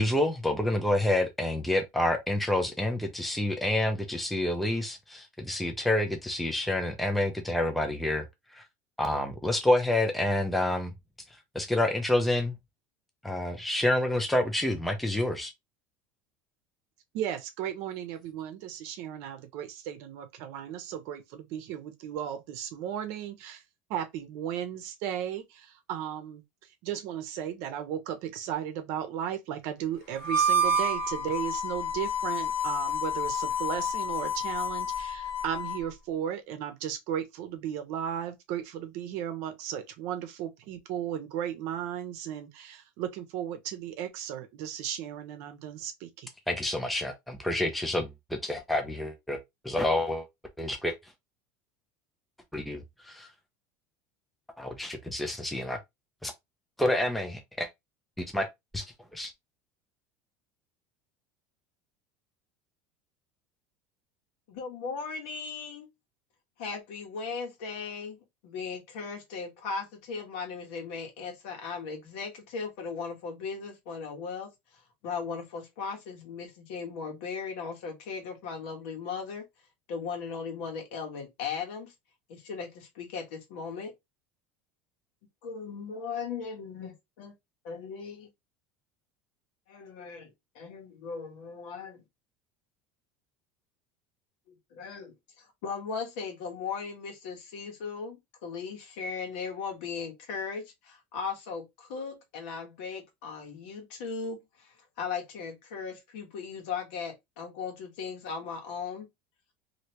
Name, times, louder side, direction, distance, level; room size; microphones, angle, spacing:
voice 1, 0.0-8.3 8.5-8.6 9.0-10.9 11.5-12.5 13.2-15.5 46.5-50.3 50.6-50.9 52.5-53.3 54.6-55.8 56.2-56.3 56.8-57.7 58.2-58.9 59.1-59.3, left 1 dB, ahead, 0.5 m, -28 dB
voice 2, 17.1-23.6 23.9-26.4 26.8-46.3, right 10 dB, 55° right, 0.7 m, -35 dB
Harmonica, 30.2-35.9, left 1 dB, 40° left, 0.9 m, -29 dB
voice 3, 64.5-65.9 66.6-74.5 75.0-79.4 79.9-81.9 82.3-83.9 85.4-87.3 87.6-88.3 89.7-90.3 90.5-92.0 94.5-109.1, left 5 dB, 75° left, 1.3 m, -37 dB
3.2 x 2.7 x 2.9 m
cardioid pair, 175°, 5 cm